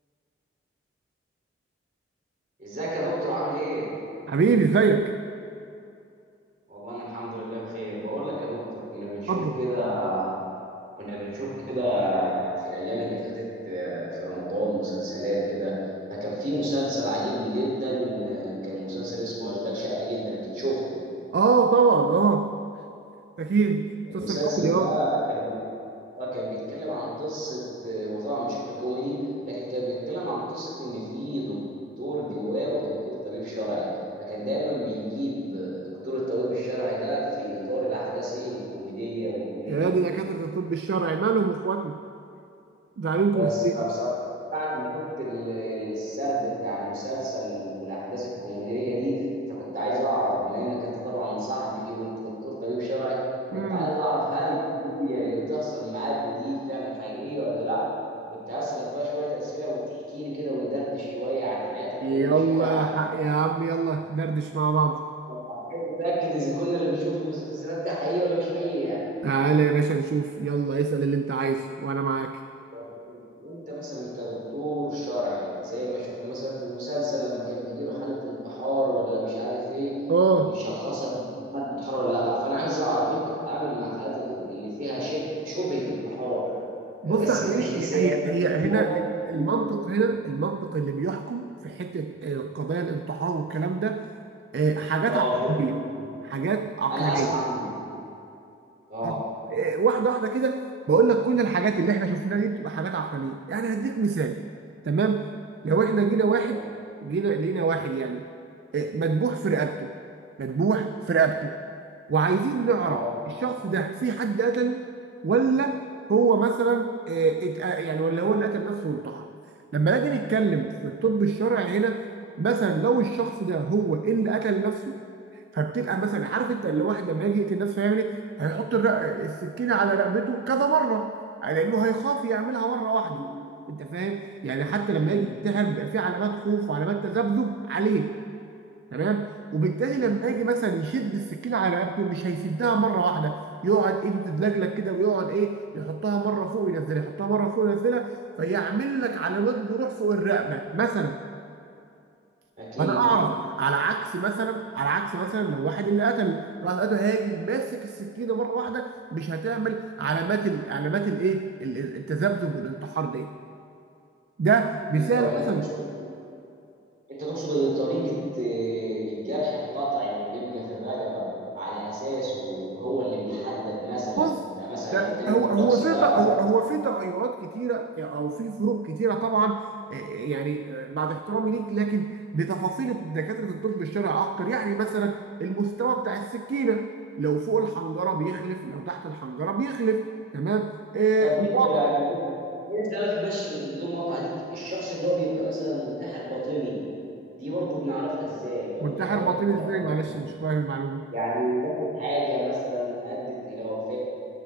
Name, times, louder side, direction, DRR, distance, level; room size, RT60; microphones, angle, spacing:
voice 1, 2.6-3.9 6.7-10.3 11.0-15.7 16.1-21.0 24.1-25.6 26.1-31.6 32.0-33.9 34.2-40.0 43.3-44.1 44.5-49.2 49.6-53.2 53.5-57.8 58.3-59.8 60.1-63.2 65.5-69.0 72.7-80.0 80.4-86.4 87.0-88.1 88.4-88.9 89.3-89.5 95.0-96.2 96.9-97.7 98.9-99.2 106.4-106.6 112.8-113.0 133.1-133.3 135.0-135.2 140.0-140.1 152.6-153.0 164.9-165.4 165.8-165.9 167.1-171.2 171.5-174.3 174.6-176.2 191.2-192.2 192.6-196.7 197.4-200.1 201.1-204.0, right 1 dB, 45° right, -5 dB, 3.0 m, -29 dB
voice 2, 4.3-5.2 9.3-9.7 21.3-22.6 23.4-25.0 39.7-42.0 43.0-43.9 53.5-54.0 62.0-65.1 69.2-72.4 80.1-80.6 87.0-88.9 89.3-94.1 94.5-95.8 96.3-97.4 99.0-99.2 99.5-104.4 104.9-105.4 105.6-106.6 107.0-108.2 108.7-109.9 110.4-111.6 112.1-113.0 113.3-114.9 115.2-115.8 116.1-119.3 119.7-122.0 122.4-125.0 125.3-133.3 133.7-138.2 138.9-151.2 152.8-163.3 164.4-165.7 174.2-174.4 174.9-190.1 190.3-191.9 198.8-201.1, right 5 dB, 65° right, 9 dB, 0.3 m, -25 dB
13.5 x 10.5 x 3.5 m, 2.6 s
head